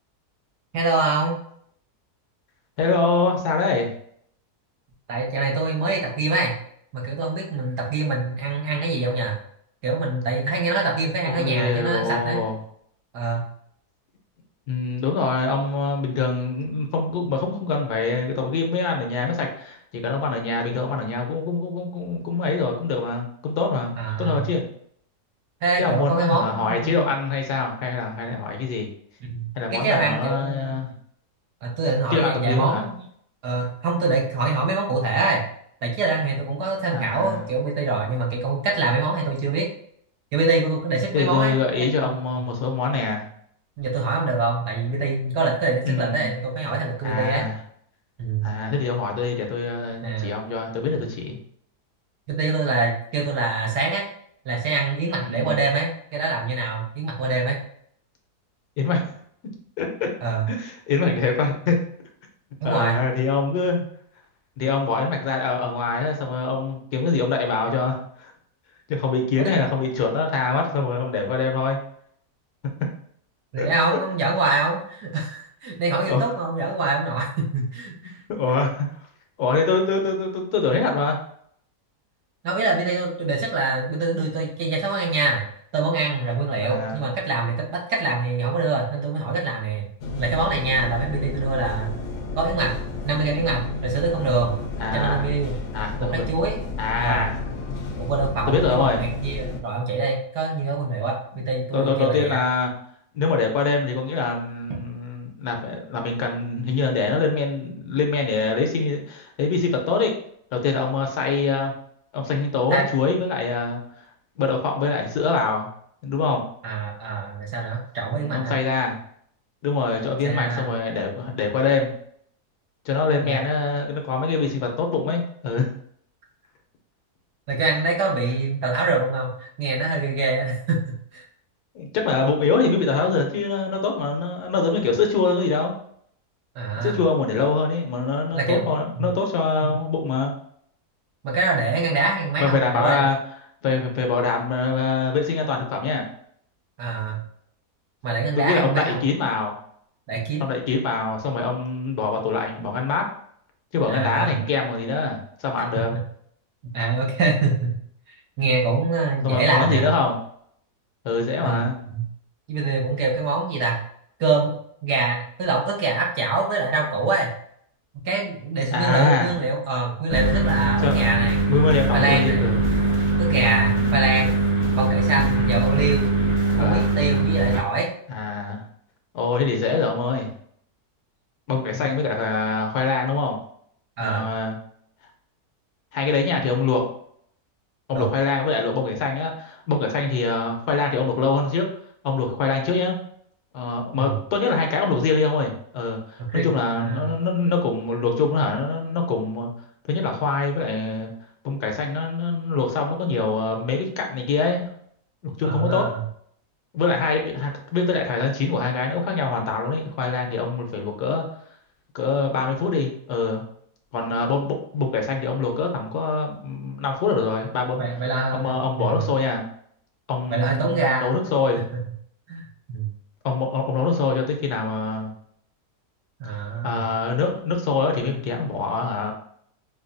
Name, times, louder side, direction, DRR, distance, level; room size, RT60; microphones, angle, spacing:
voice 1, 0.7-1.4 5.1-6.6 6.9-9.4 9.8-12.4 13.1-13.5 24.0-24.4 25.6-27.1 29.3-30.8 31.6-33.0 33.4-35.4 35.8-39.7 40.3-41.6 42.0-42.2 43.8-47.5 48.2-48.5 50.0-50.3 52.3-54.1 54.4-57.6 60.2-60.5 62.6-63.0 73.5-78.2 82.4-85.4 85.7-89.9 90.2-91.9 92.4-92.7 93.0-94.6 94.9-95.6 96.0-96.6 97.0-97.2 98.0-102.4 112.7-112.9 116.6-118.6 120.2-120.7 123.2-123.4 127.5-130.8 131.1-131.2 136.5-137.0 138.3-139.1 139.6-139.7 141.2-143.1 146.8-147.2 148.0-149.0 150.1-150.5 153.9-154.4 155.9-156.0 156.7-157.7 158.4-159.9 161.4-162.0 162.5-163.8 164.2-164.5 164.8-167.3 167.9-171.4 171.9-172.6 173.2-174.3 174.8-176.1 176.6-177.9 181.7-181.9 184.0-184.3 187.9-188.1 194.0-194.2 196.3-196.5 196.7-197.1 205.4-206.0 217.8-219.1 220.3-221.2 221.7-221.8 222.3-222.4 222.7-222.9 226.2-226.9, right 3 dB, 85° right, 0 dB, 1.4 m, -24 dB
voice 2, 2.8-3.9 11.2-12.6 14.7-24.6 25.8-28.9 29.6-30.9 32.1-32.9 36.9-37.4 41.1-43.3 45.8-46.3 47.0-47.6 48.4-51.4 55.2-55.6 58.8-59.1 59.4-60.1 60.5-61.8 62.6-63.8 64.6-68.3 68.9-71.8 72.6-72.9 73.6-73.7 76.1-76.3 78.3-78.9 79.4-81.2 86.6-87.0 94.2-94.3 94.8-95.3 95.7-96.3 96.8-97.4 98.5-99.0 101.3-101.4 101.7-102.7 103.1-110.1 110.5-111.7 112.1-113.8 114.4-115.7 116.0-116.4 118.2-119.0 119.6-121.9 122.8-125.7 131.7-135.7 136.8-140.3 142.4-143.2 143.6-146.0 148.4-149.6 150.4-153.0 153.7-155.9 159.2-160.2 161.0-161.8 168.7-169.4 170.8-171.1 171.5-172.6 173.7-174.0 175.4-175.6 176.5-176.9 178.1-178.6 179.1-180.3 181.5-183.4 184.0-184.6 185.9-186.8 187.9-191.7 192.0-193.0 193.5-199.5 199.9-201.1 201.4-204.7 205.2-205.8 206.7-211.2 211.9-213.4 213.9-217.8 218.3-219.4 220.1-221.6 223.2-225.1 226.2-226.4 226.6-229.1, left 4 dB, 80° left, 3 dB, 1.2 m, -24 dB
sound 1, 90.0-99.6, left 3 dB, 65° left, 0.8 m, -31 dB
sound 2, 170.1-177.6, right 2 dB, 30° right, 0.6 m, -21 dB
4.7 x 2.2 x 2.5 m, 0.65 s
omnidirectional pair, 1.7 m